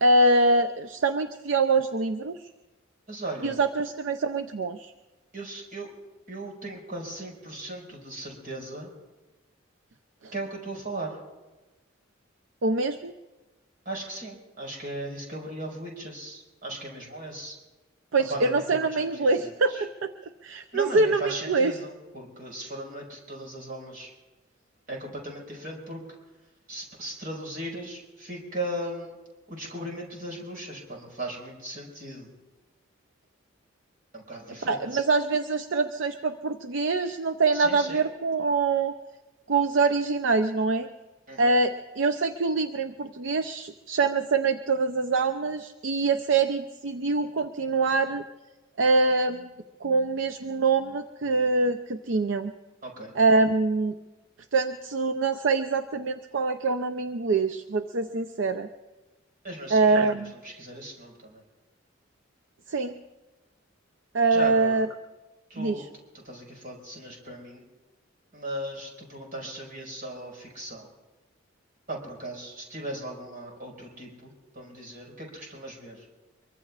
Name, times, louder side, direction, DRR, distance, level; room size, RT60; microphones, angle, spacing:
voice 1, 0.0-2.5 3.4-4.9 12.6-13.1 18.1-20.1 20.4-21.7 34.6-38.9 39.5-40.9 41.4-48.2 48.8-49.5 49.8-52.5 53.2-53.9 54.5-58.7 59.7-60.3 62.7-62.9 64.1-64.9 65.6-65.9, right 3 dB, 70° right, 8 dB, 0.6 m, -24 dB
voice 2, 3.1-3.6 5.3-5.9 6.3-8.9 10.3-11.2 13.9-17.6 18.3-19.8 20.7-24.1 24.9-26.0 26.7-29.2 29.5-32.3 34.1-35.1 37.5-38.0 41.3-41.5 52.8-53.1 59.4-61.4 64.3-64.8 65.5-65.9 66.1-67.6 68.3-70.9 71.9-76.1, right 1 dB, 45° right, -2 dB, 5.1 m, -37 dB
24.5 x 23.5 x 2.4 m, 1.2 s
head